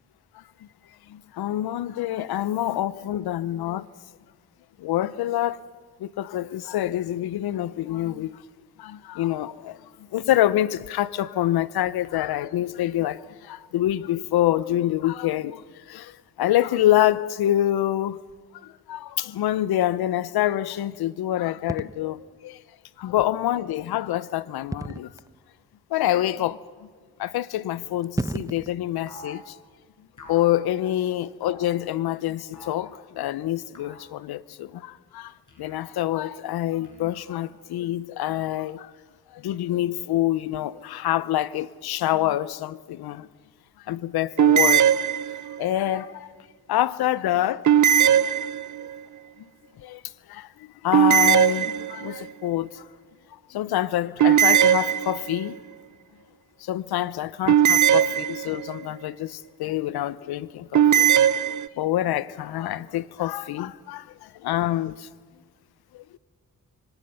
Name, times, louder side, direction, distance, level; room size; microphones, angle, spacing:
voice 1, 1.1-3.9 4.8-5.6 6.0-8.4 8.8-18.2 18.5-22.6 23.0-25.1 25.9-26.9 27.2-29.6 30.3-38.9 39.3-43.3 43.8-44.9 45.4-46.3 46.7-48.3 49.4-49.5 49.8-50.0 50.3-52.9 53.5-55.6 56.6-61.1 61.8-65.1 65.9-66.0, left 13 dB, 85° left, 0.7 m, -26 dB
sound 1, 21.7-22.0 24.7-25.3 26.2-26.3 27.6-27.7 28.0-28.8, right 2 dB, 10° right, 0.8 m, -31 dB
sound 2, 29.1-29.4 30.2-30.5 31.4-31.7 32.5-32.9 33.7-34.1 35.5-36.0 36.8-37.5, left 2 dB, 55° left, 6.3 m, -45 dB
sound 3, 44.4-45.7 47.6-49.0 50.9-52.2 54.2-55.5 57.5-58.8 60.7-61.7, right 10 dB, 55° right, 0.6 m, -19 dB
28.5 x 25.0 x 5.6 m
supercardioid pair, 50°, 37 cm